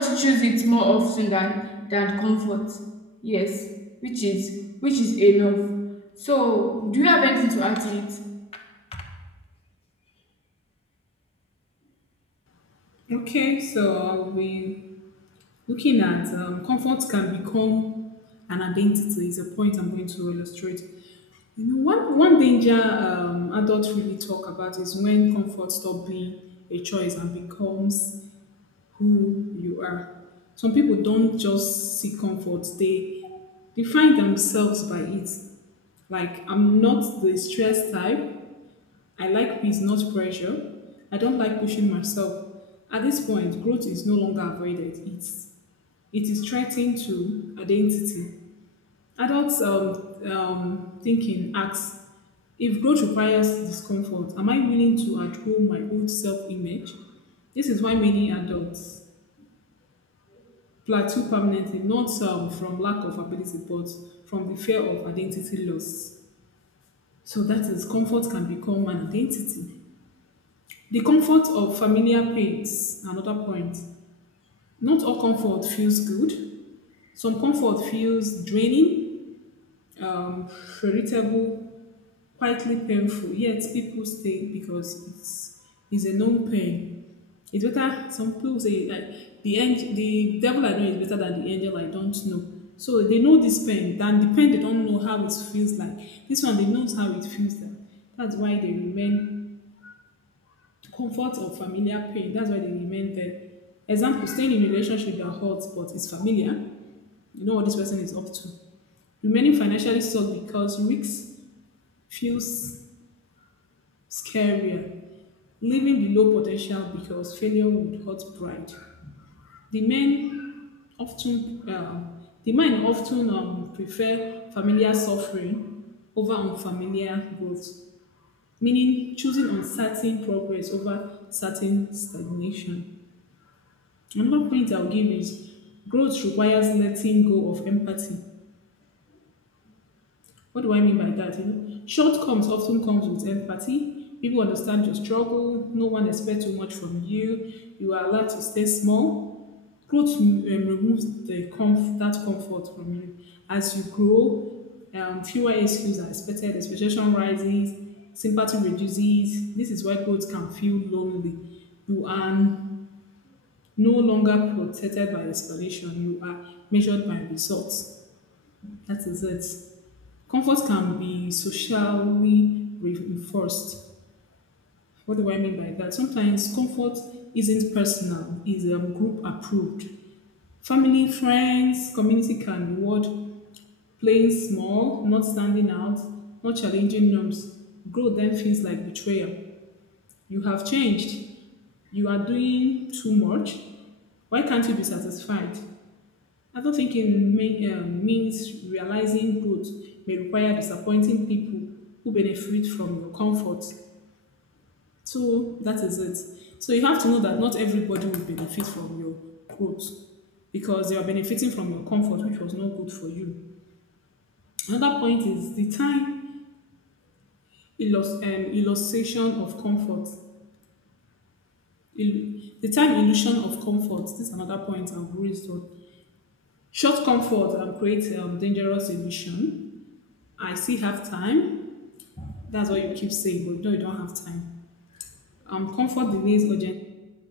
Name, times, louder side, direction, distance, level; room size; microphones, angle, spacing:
voice 1, 0.0-1.6 1.9-2.6 3.2-3.6 4.0-4.5 4.8-5.6 6.2-8.2 8.9-9.0 119.0-119.1 168.6-168.8 232.2-232.3 232.8-232.9, equal, 30° left, 1.9 m, -21 dB
voice 2, 13.1-14.8 15.7-18.0 18.5-21.1 21.6-26.4 26.7-28.1 29.0-30.1 30.6-33.1 33.8-35.4 36.1-38.3 39.2-40.7 41.1-42.5 42.9-45.3 46.1-48.3 49.2-51.9 52.6-57.0 57.6-59.0 60.9-64.0 64.3-66.1 67.3-69.7 70.9-73.9 74.8-76.4 77.2-79.1 80.0-81.8 82.4-85.5 85.9-87.0 87.5-92.5 92.8-97.7 98.2-99.3 99.8-99.9 100.9-103.4 103.9-106.7 107.3-108.5 109.2-111.2 112.1-112.7 114.1-115.0 115.6-118.9 119.7-120.6 121.0-122.2 122.5-125.8 126.2-127.7 128.6-131.2 131.4-132.9 134.1-135.4 135.9-138.2 140.5-149.3 149.9-153.1 153.5-154.5 154.9-157.8 158.2-161.5 161.9-162.6 163.8-167.9 168.9-169.6 170.3-173.8 175.1-179.9 180.6-183.2 184.0-186.1 186.4-187.5 187.8-189.4 190.3-191.2 191.9-193.6 194.3-195.7 196.5-199.7 200.1-201.7 202.0-203.7 205.1-209.2 209.5-209.9 210.5-213.4 214.6-216.2 217.8-220.2 221.9-222.3 222.6-225.7 226.7-229.7 230.4-231.6 232.5-234.6 235.5-236.7, left 3 dB, 75° left, 0.8 m, -24 dB
20.5 x 7.5 x 8.8 m
head